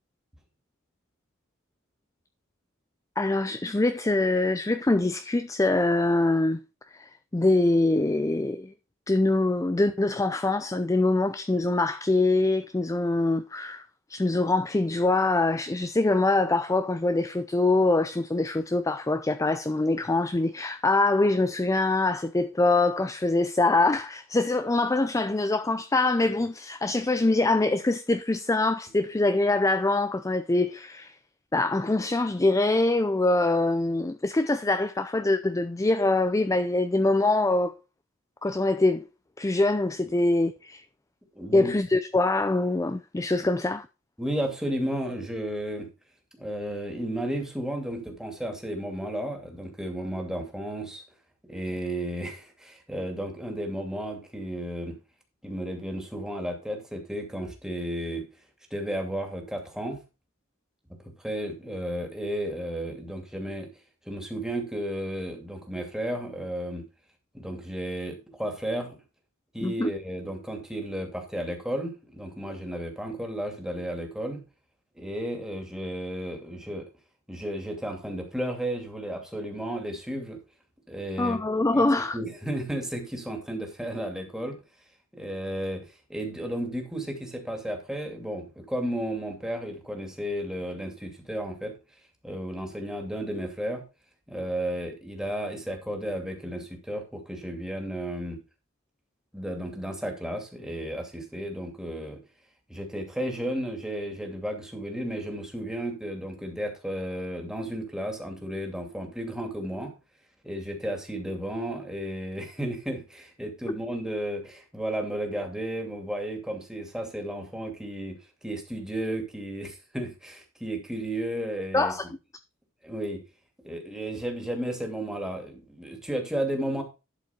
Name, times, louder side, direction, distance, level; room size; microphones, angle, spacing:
voice 1, 3.2-8.7 9.1-31.1 31.5-37.7 38.4-39.1 39.4-40.8 41.5-43.9 69.6-69.9 81.2-82.2 121.7-122.1, left 2 dB, 15° left, 0.4 m, -24 dB
voice 2, 41.3-41.7 44.2-45.9 46.4-51.0 51.5-55.0 55.4-58.3 58.7-60.0 61.0-63.7 64.0-66.8 67.3-69.0 69.5-74.4 74.9-76.9 77.3-80.4 80.9-81.4 81.7-84.6 85.1-91.7 92.2-93.8 94.3-98.4 99.3-102.2 102.7-109.9 110.4-122.1 122.8-123.2 123.6-126.8, right 1 dB, 5° right, 2.5 m, -33 dB
11.5 x 5.3 x 4.4 m
head